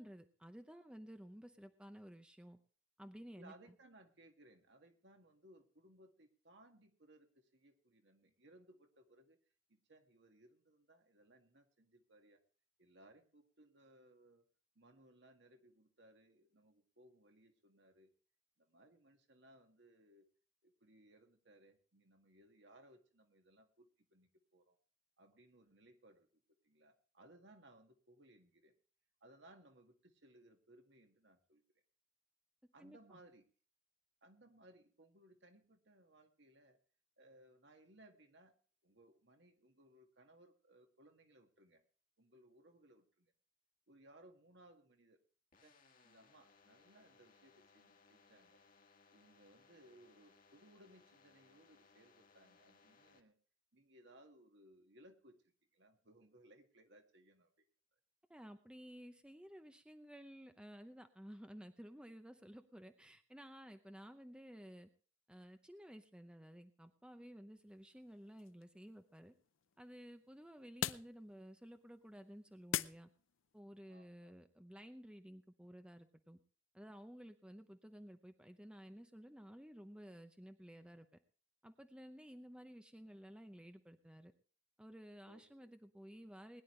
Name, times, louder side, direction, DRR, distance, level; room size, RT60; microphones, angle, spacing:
voice 1, 0.0-2.6 3.0-3.5 32.8-33.2 58.3-64.9 65.3-69.3 69.8-73.1 73.5-76.4 76.7-81.1 81.6-84.3 84.8-86.6, equal, 5° right, 8 dB, 0.7 m, -54 dB
voice 2, 3.4-9.4 9.7-12.4 12.8-14.4 14.8-18.1 18.6-20.3 20.6-24.8 25.2-26.3 26.6-28.7 29.2-31.8 32.7-33.5 34.2-36.8 37.2-38.6 38.8-41.8 42.2-43.3 43.9-45.2 45.6-45.7 46.0-48.6 49.1-53.4 53.7-57.5 73.9-74.3 85.3-85.7, right 1 dB, 60° right, 5 dB, 2.0 m, -64 dB
sound 1, 45.5-53.2, left 4 dB, 45° left, 1.7 m, -68 dB
sound 2, 67.5-73.6, left 10 dB, 80° left, 0.6 m, -47 dB
20.5 x 10.5 x 3.2 m, 0.40 s
head